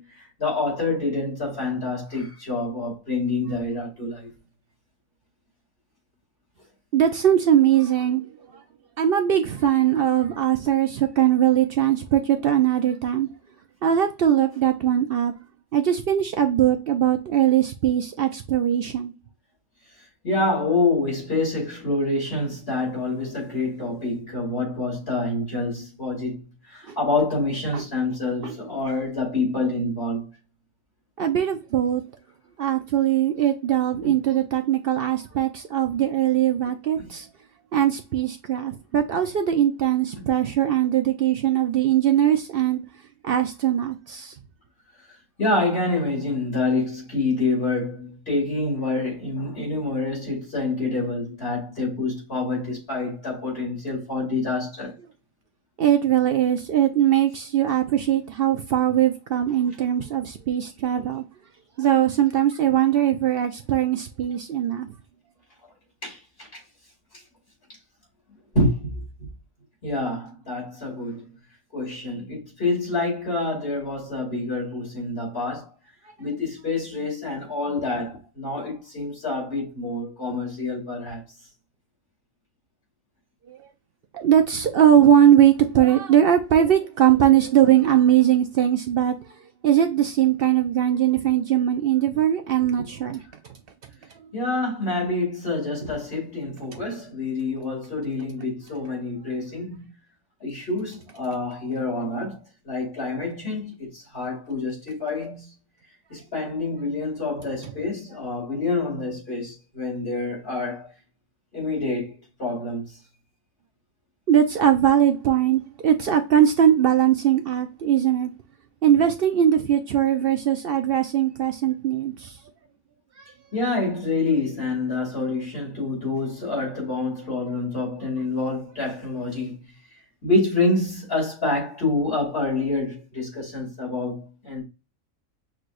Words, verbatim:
The author did a fantastic job of bringing the era to life. That sounds amazing. I'm a big fan of authors who can really transport you to another time. I'll have to look that one up. I just finished a book about early space exploration. Yeah, oh, space explorations, that always a great topic. Uh, what was the angels? Was it about the missions themselves or the people involved? A bit of both. Actually, it delved into the technical aspects of the early rockets and spacecraft, but also the intense pressure and dedication of the engineers and astronauts. Yeah, I can imagine the risky they were taking were in enormous. It's incredible that they pushed forward despite the potential for disaster. It really is. It makes you appreciate how far we've come in terms of space travel. Though sometimes I wonder if we're exploring space enough. Yeah, that's a good question. It feels like uh, there was a bigger push in the past with the space race and all that. Now it seems a bit more commercial, perhaps. That's uh, one way to put it. There are private companies doing amazing things, but is it the same kind of grand unified human endeavor? I'm not sure. Yeah, maybe it's uh, just a shift in focus. We're also dealing with so many pressing issues uh, here on Earth, like climate change. It's hard to justify s- spending billions of the space, uh, billion on the space when there are immediate problems. That's a valid point. It's a constant balancing act, isn't it? Investing in the future versus addressing present needs. Yeah, it really is, and the solution to those earthbound problems often involve technology, which brings us back to our earlier discussions about and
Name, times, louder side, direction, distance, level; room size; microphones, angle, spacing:
voice 1, 0.0-4.3 20.2-26.4 26.7-30.3 34.0-34.1 37.0-37.1 40.1-40.2 45.4-54.9 66.0-66.6 68.5-69.0 69.8-71.2 71.7-75.7 76.2-81.2 94.3-99.9 100.4-105.5 106.1-110.9 111.5-112.1 112.4-112.8 123.5-129.5 130.2-134.6, left 2 dB, 40° left, 2.7 m, -27 dB
voice 2, 6.9-8.2 9.0-13.3 13.8-15.3 15.7-19.1 26.9-27.0 27.7-27.8 28.4-28.5 31.2-32.0 32.6-37.3 37.7-42.8 43.2-44.3 55.8-61.2 61.8-64.9 83.5-83.6 84.1-89.1 89.6-93.2 114.3-118.3 118.8-122.3, right 10 dB, 85° right, 0.5 m, -20 dB
5.9 x 3.1 x 2.5 m
omnidirectional pair, 1.6 m